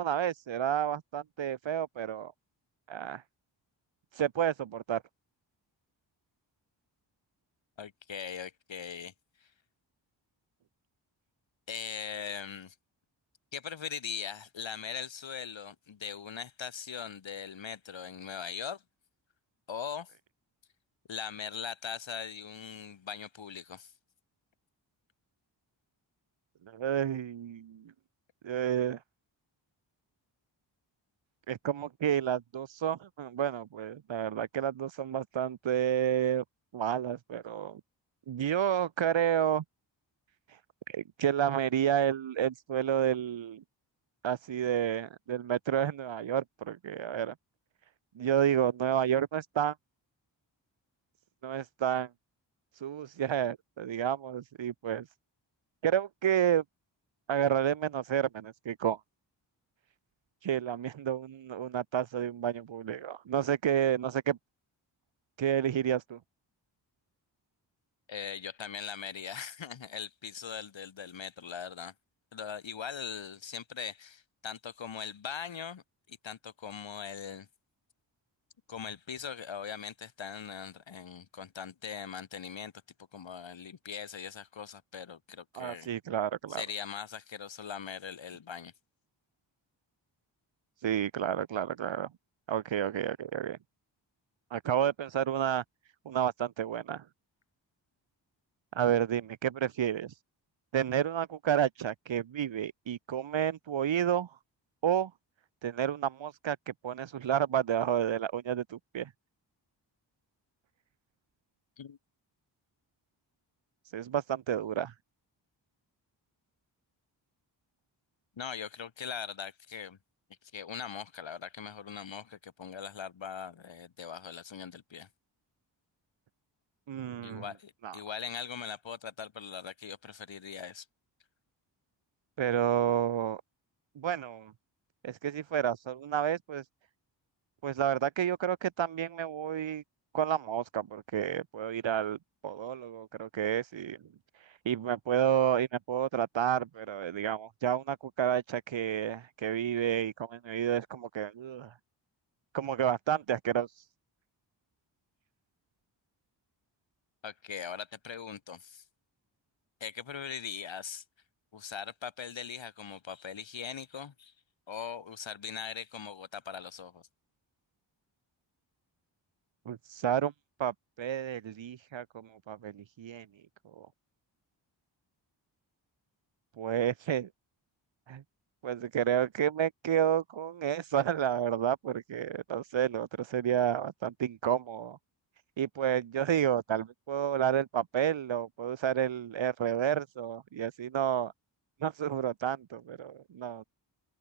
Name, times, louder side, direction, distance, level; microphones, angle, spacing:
voice 1, 0.0-2.3 2.9-3.2 4.1-5.0 26.7-27.9 28.4-29.0 31.5-36.4 36.7-37.8 38.3-39.6 40.5-40.6 40.9-43.6 44.2-47.3 48.2-49.7 51.4-52.1 52.7-55.0 55.8-56.6 57.3-59.0 60.4-64.4 65.4-66.2 85.5-86.6 90.8-92.1 92.5-93.6 94.5-95.6 96.1-97.0 98.7-100.2 100.7-104.3 104.8-105.1 105.6-109.1 113.9-114.9 126.9-127.4 127.8-128.0 132.4-133.4 134.0-134.5 135.0-136.6 137.6-139.8 140.1-142.2 142.4-144.0 144.4-151.7 152.5-153.9 169.7-170.3 170.6-173.3 173.8-173.9 176.6-177.3 178.1-178.2 178.6-185.0 185.6-191.3 191.8-193.6, right 9 dB, 75° right, 1.1 m, -30 dB
voice 2, 7.8-9.1 11.7-12.7 13.5-18.8 19.7-20.1 21.1-23.9 68.1-71.9 72.3-77.5 78.7-82.7 83.1-85.9 86.5-88.7 111.8-112.0 118.4-120.0 120.5-125.1 127.2-130.9 157.2-158.8 159.8-161.0 161.5-164.3 164.7-167.0, left 7 dB, 75° left, 2.4 m, -40 dB
cardioid pair, 50°, 46 cm